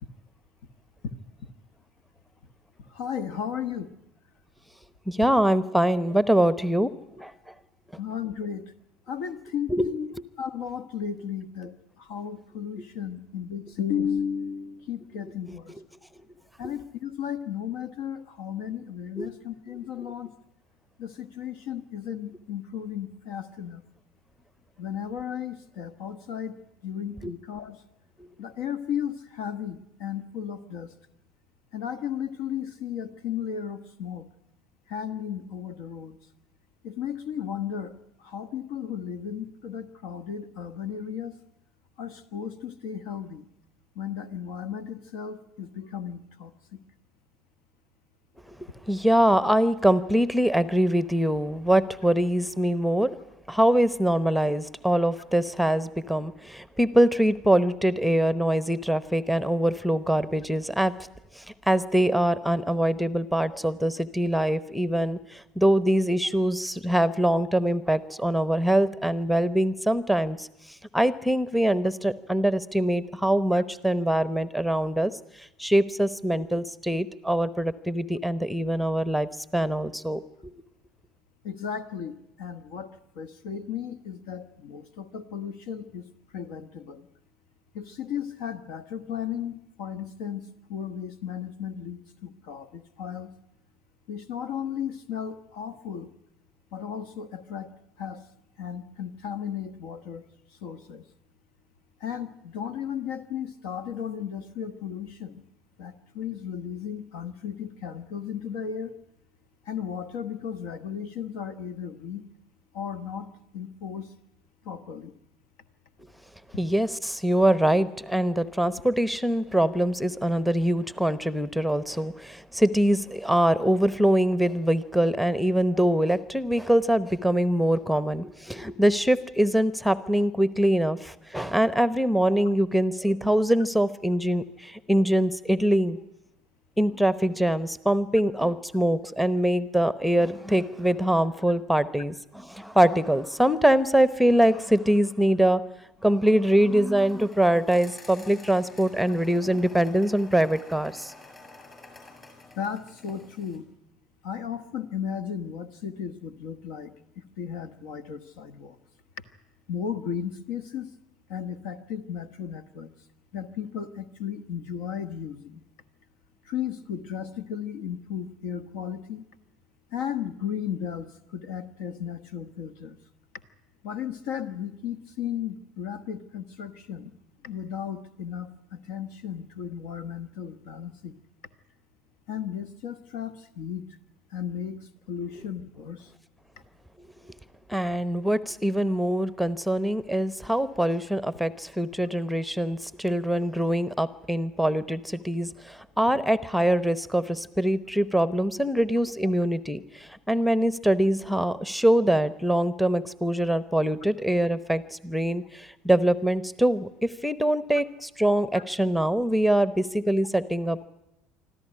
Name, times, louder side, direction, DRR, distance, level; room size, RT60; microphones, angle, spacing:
voice 1, 2.9-3.9 8.0-8.7 9.1-10.1 10.4-15.7 16.6-20.3 21.0-23.8 24.8-26.6 26.8-27.8 28.4-30.9 31.7-34.3 34.9-36.2 36.8-41.4 42.0-43.4 43.9-46.5 73.5-73.6 81.4-86.1 86.3-87.1 87.7-90.4 90.7-93.3 94.1-96.1 96.7-97.7 98.0-98.2 98.6-100.2 100.6-101.0 102.0-105.4 105.8-108.9 109.7-112.2 112.7-113.3 113.5-114.1 114.6-115.1 152.5-153.7 154.2-156.9 157.4-158.8 159.7-160.9 161.3-162.9 163.3-165.6 166.4-169.2 169.9-173.0 173.8-177.1 177.4-181.2 182.3-184.0 184.3-186.1 199.2-199.3 208.5-208.6, left 8 dB, 60° left, 12 dB, 1.3 m, -35 dB
voice 2, 5.1-7.3 9.7-9.9 19.2-19.3 27.2-27.3 48.9-53.2 53.5-60.9 61.4-70.5 70.9-75.1 75.4-80.2 116.6-136.0 136.8-145.6 146.0-151.1 187.3-187.4 187.7-210.9, right 1 dB, ahead, 16 dB, 0.9 m, -23 dB
sound 1, 146.9-153.6, left 2 dB, 20° left, 6.9 m, -49 dB
25.5 x 14.0 x 9.8 m, 0.87 s
figure-of-eight pair, 65°, 0 cm